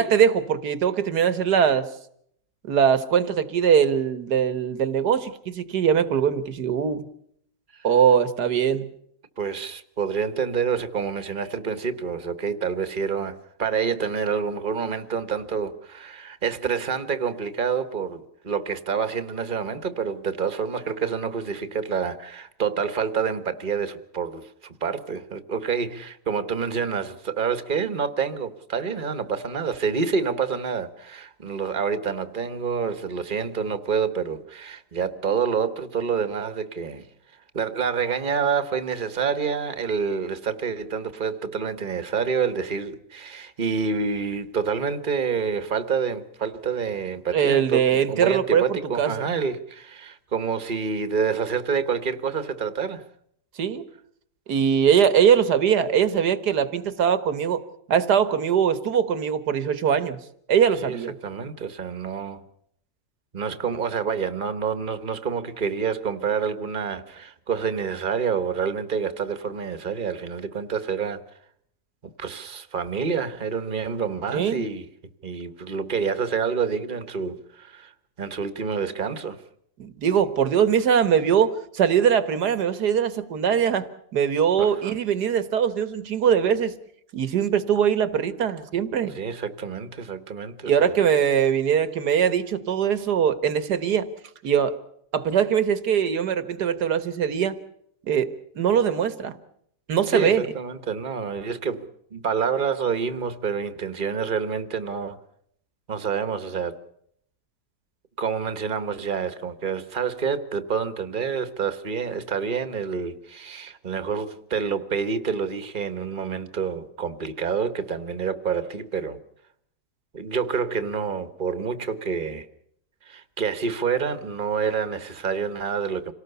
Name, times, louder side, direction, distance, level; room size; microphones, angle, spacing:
voice 1, 0.0-1.9 2.6-7.0 7.8-8.9 47.3-48.6 49.0-49.3 53.6-53.9 54.5-57.6 57.9-60.2 60.5-61.1 74.3-74.7 79.8-83.9 84.1-86.8 87.1-89.2 90.7-94.1 94.4-94.7 95.1-97.5 98.1-99.4 99.9-100.5, right 8 dB, 80° right, 2.0 m, -21 dB
voice 2, 9.4-37.1 37.5-53.0 60.8-62.5 63.3-71.2 72.0-74.9 75.2-77.9 78.2-79.4 84.6-84.9 89.1-90.9 100.1-105.2 105.9-106.8 108.2-119.2 120.1-122.5 123.0-126.1, right 6 dB, 30° right, 1.5 m, -28 dB
27.5 x 18.5 x 6.8 m
omnidirectional pair, 1.7 m